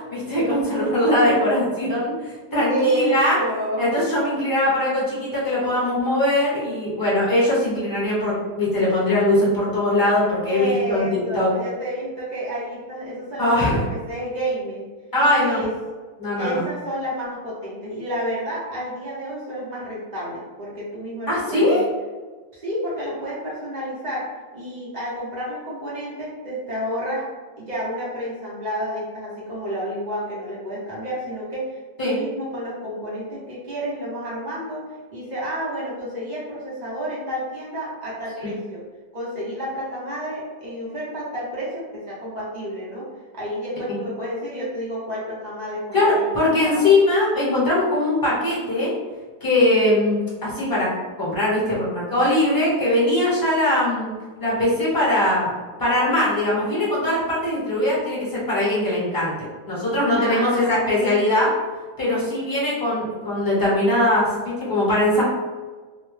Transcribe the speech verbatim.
¿Viste? Con solo la decoración tan griega. Entonces yo me inclinaba por algo chiquito que lo podamos mover y bueno, ellos se inclinarían por, viste, le pondrían luces por todos lados porque he visto en Eso, TikTok. yo te he visto que hay estas, esos son los para Ay, P C gaming. ay, no. Es, No, no, no. esas son las más potentes. Y la verdad, al día de hoy eso es más rentable, porque tú mismo las ¿Ah, sí? puedes, sí, porque las puedes personalizar. Y al comprar los componentes, te, te ahorras ya una preensamblada de estas, así como la All-in-One, que no le puedes cambiar, sino que tú Sí. mismo con los componentes que quieres los vas armando y dices, ah, bueno, conseguí el procesador en tal tienda a tal Sí. precio. Conseguí la placa madre en oferta a tal precio que sea compatible, ¿no? Ahí después tú me Sí. puedes decir, yo te digo cuál placa madre es Claro, compatible con porque cada uno. encima encontramos como un paquete que, mm, así para comprar, viste, por Mercado Libre, que venía ya la, mm, la P C para, para armar, digamos, viene con todas las partes distribuidas, tiene que ser para alguien que le encante. Nosotros no tenemos esa Ah, especialidad, pero sí viene con, con determinadas, viste, como para ensamblar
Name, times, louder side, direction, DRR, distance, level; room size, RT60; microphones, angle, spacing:
voice 1, 0.1-3.4 3.8-11.1 11.3-11.5 13.4-13.8 15.1-15.6 16.2-16.6 21.3-21.8 32.0-32.2 45.9-48.9 49.4-50.9 51.2-54.1 54.4-55.5 55.8-59.3 59.7-61.5 62.0-65.2, left 1 dB, 15° left, -7 dB, 0.8 m, -21 dB
voice 2, 2.7-3.9 10.5-14.9 15.4-15.7 16.4-21.8 22.5-24.3 24.5-27.3 27.6-34.8 35.1-38.8 39.1-43.0 43.3-46.8 60.1-60.7, right 1 dB, 45° right, -7 dB, 0.5 m, -30 dB
2.8 x 2.1 x 3.1 m, 1.4 s
omnidirectional pair, 1.7 m